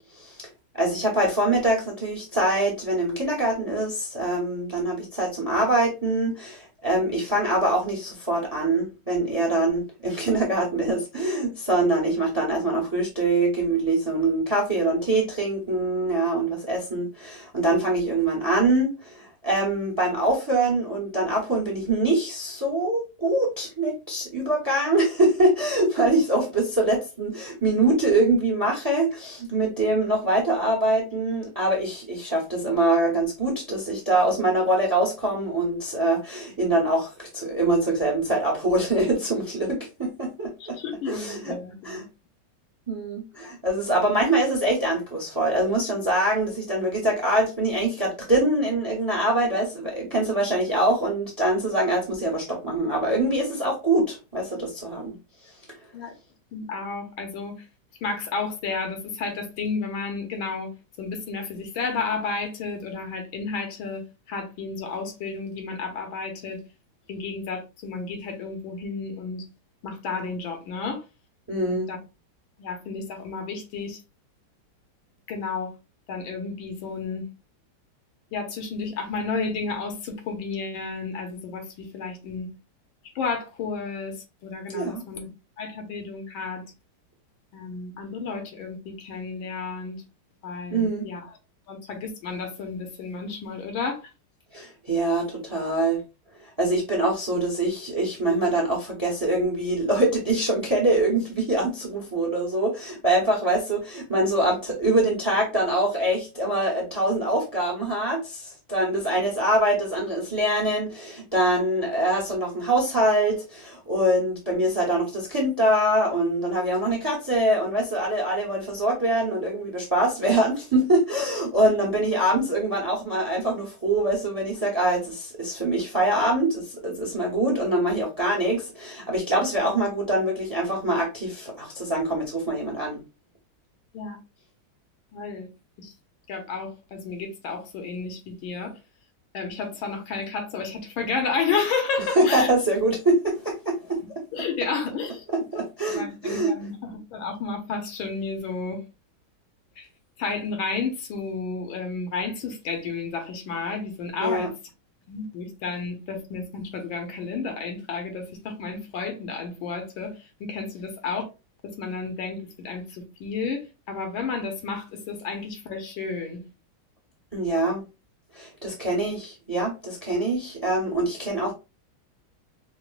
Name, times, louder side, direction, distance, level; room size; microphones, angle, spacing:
voice 1, 0.7-40.8 41.1-41.5 41.8-42.0 42.9-55.1 71.5-71.9 84.7-85.0 90.7-91.0 94.5-96.0 96.6-133.0 142.1-144.0 145.5-146.5 154.2-154.5 167.3-167.9 168.3-171.5, right 1 dB, 20° right, 0.6 m, -24 dB
voice 2, 40.8-42.1 43.4-43.5 43.9-44.1 55.9-56.1 56.5-57.6 58.0-60.7 61.0-66.6 67.1-69.4 69.8-71.0 71.7-72.0 72.6-74.0 75.3-75.7 76.1-77.3 78.3-82.5 83.1-85.3 85.6-86.6 87.5-90.0 90.4-91.2 91.7-94.1 133.9-134.2 135.1-135.5 135.8-135.9 136.3-138.7 139.3-142.5 144.3-145.3 145.9-148.8 149.8-149.9 150.2-154.5 155.1-160.1 160.4-161.3 161.6-166.4, left 4 dB, 75° left, 1.6 m, -31 dB
5.0 x 2.1 x 2.4 m
omnidirectional pair, 2.3 m